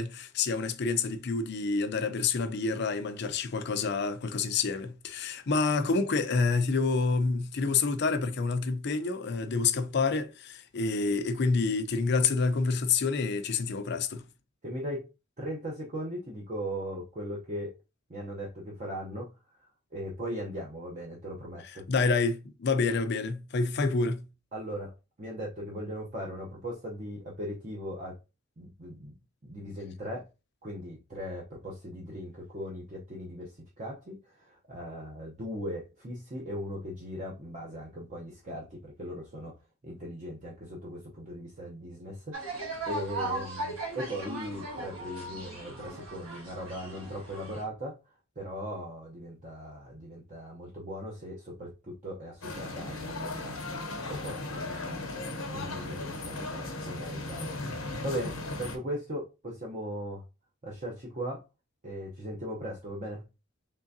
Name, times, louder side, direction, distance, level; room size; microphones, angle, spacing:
voice 1, 0.0-14.2 21.9-24.3, left 4 dB, 55° left, 0.5 m, -28 dB
voice 2, 14.6-15.1 15.4-17.8 18.1-19.3 19.6-21.9 22.9-23.0 24.5-24.9 25.2-28.2 28.6-29.1 29.4-30.2 30.6-39.5 39.8-55.1 55.5-57.5 58.0-60.2 60.6-61.4 61.8-63.2, equal, 35° right, 0.7 m, -39 dB
sound 1, 42.3-47.6, right 2 dB, 75° right, 1.6 m, -38 dB
sound 2, 52.4-58.8, left 2 dB, 85° left, 0.9 m, -36 dB
3.7 x 3.3 x 2.6 m
head